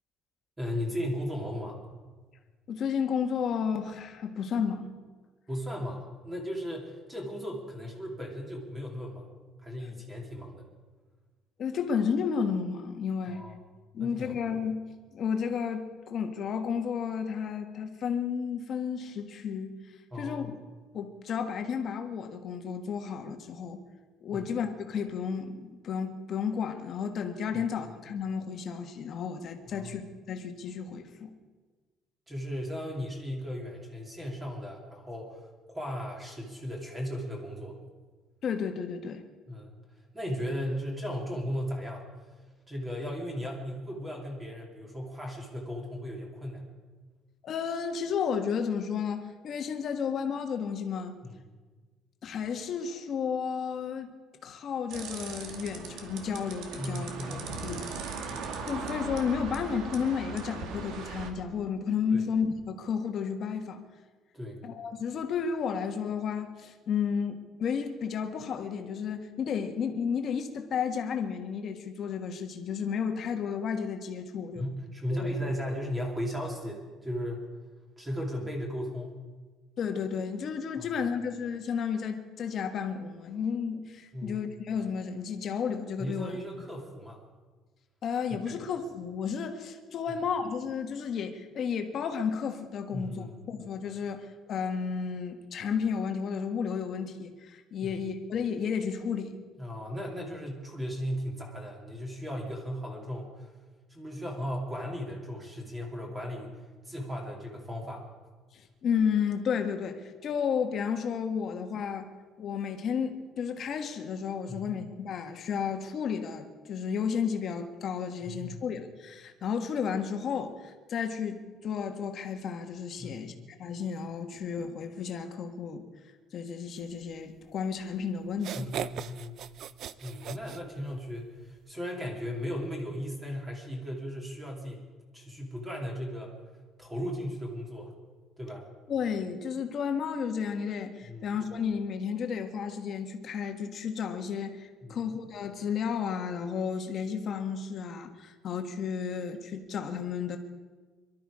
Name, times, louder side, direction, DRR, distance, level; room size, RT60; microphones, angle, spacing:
voice 1, 0.6-1.8 5.5-9.3 9.6-10.6 13.3-13.5 14.0-14.3 20.1-20.5 24.3-24.4 29.7-29.9 32.3-35.4 35.7-37.8 39.5-39.7 40.1-42.0 42.7-46.6 51.3-51.4 56.8-57.8 58.2-58.5 62.1-62.2 64.3-64.6 74.5-77.4 78.0-79.2 80.8-80.9 84.1-84.4 86.0-87.2 88.3-88.4 92.9-93.4 97.8-98.0 99.6-103.5 103.9-106.6 106.8-108.0 114.5-114.8 118.3-118.6 123.0-123.3 128.5-129.4 130.0-134.8 135.1-136.3 136.8-137.9 138.4-138.7 141.1-141.3 144.8-145.0, equal, 15° right, -1 dB, 2.6 m, -36 dB
voice 2, 2.7-4.9 11.6-13.4 13.9-19.8 20.2-20.6 20.9-23.8 24.2-30.0 30.3-31.3 38.4-39.2 47.4-51.2 52.2-54.1 54.4-58.0 58.7-63.8 64.6-74.6 75.2-75.3 79.8-86.3 88.0-99.4 108.5-112.1 112.4-125.9 126.3-128.7 138.9-150.4, left 6 dB, 45° left, 5 dB, 1.5 m, -32 dB
sound 1, 54.9-61.3, right 4 dB, 75° right, 2.2 m, -38 dB
sound 2, 127.8-127.9 128.3-131.2, right 9 dB, 50° right, 0.5 m, -39 dB
23.5 x 12.5 x 4.9 m, 1.4 s
cardioid pair, 160°, 0 cm